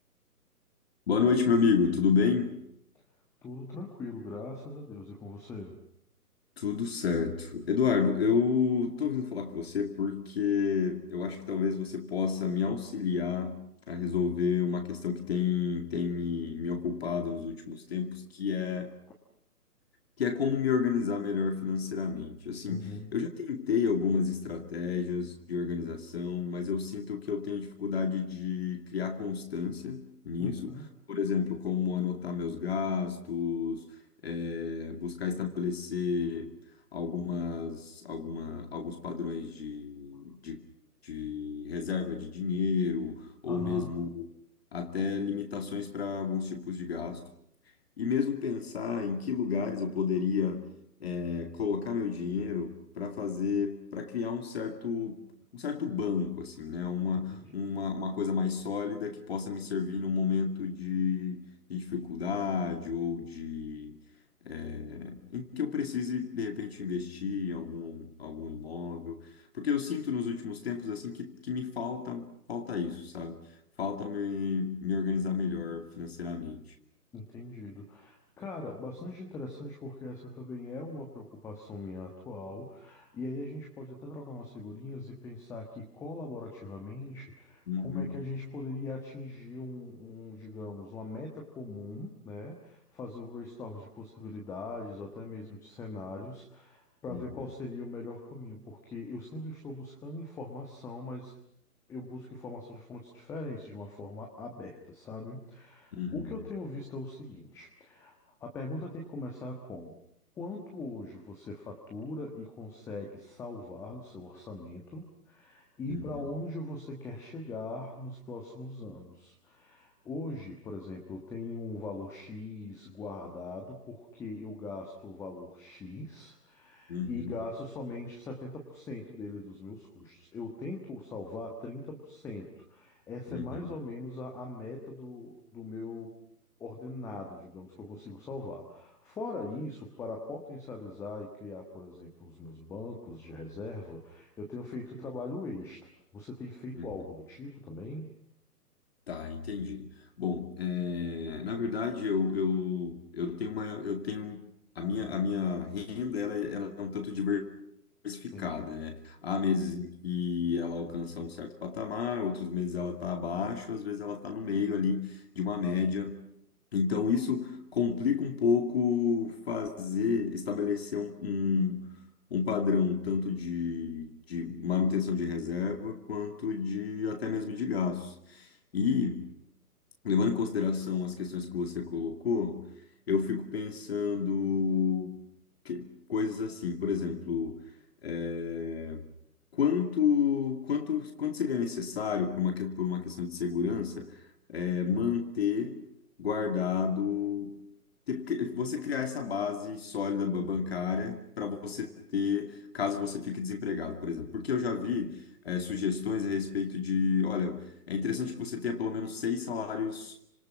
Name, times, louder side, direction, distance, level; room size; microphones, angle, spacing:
voice 1, 1.1-2.6 6.6-18.9 20.2-30.8 31.1-33.9 34.2-36.5 36.9-40.6 41.0-44.3 44.7-47.3 48.0-50.7 51.0-55.2 55.5-64.0 64.4-69.3 69.5-73.4 73.8-76.7 87.7-88.3 97.1-97.4 105.9-106.4 115.9-116.3 126.9-127.3 133.3-133.7 146.8-146.9 149.1-154.4 154.8-157.4 158.0-166.3 166.7-171.9 172.3-179.4 180.0-182.7 183.1-185.2 185.6-187.6 188.0-189.1 189.5-194.2 194.5-195.8 196.2-197.6 198.1-210.2, left 6 dB, 40° left, 2.5 m, -31 dB
voice 2, 3.4-5.8 22.7-23.1 30.4-30.9 40.1-40.2 43.5-44.0 57.3-57.6 77.1-101.3 101.9-109.9 110.4-136.1 136.6-145.8 146.1-148.1 158.3-158.7 204.9-205.1, left 2 dB, 5° left, 1.4 m, -41 dB
28.5 x 26.0 x 6.0 m
figure-of-eight pair, 140°, 46 cm